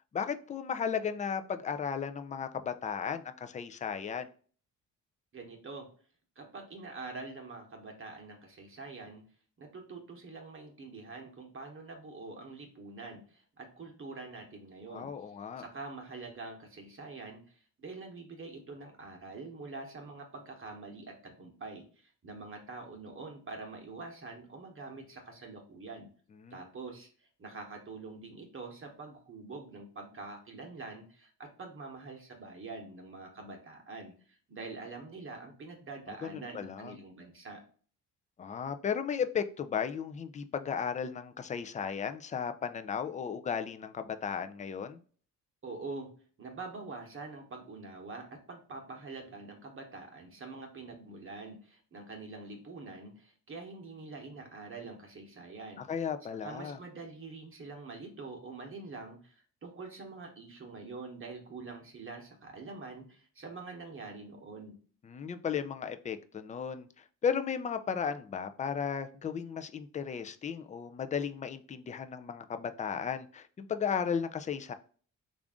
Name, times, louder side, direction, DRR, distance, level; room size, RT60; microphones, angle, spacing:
voice 1, 0.1-4.3 14.9-15.6 26.4-26.6 36.2-36.9 38.4-45.0 55.9-56.8 65.0-74.7, left 7 dB, 25° left, 9 dB, 0.3 m, -35 dB
voice 2, 5.3-5.9 6.4-9.3 9.6-15.1 15.6-26.1 26.5-37.6 45.6-46.1 46.4-55.8 56.4-64.8, right 3 dB, 40° right, 1 dB, 1.0 m, -45 dB
3.4 x 2.5 x 3.6 m, 0.42 s
cardioid pair, 95°, 34 cm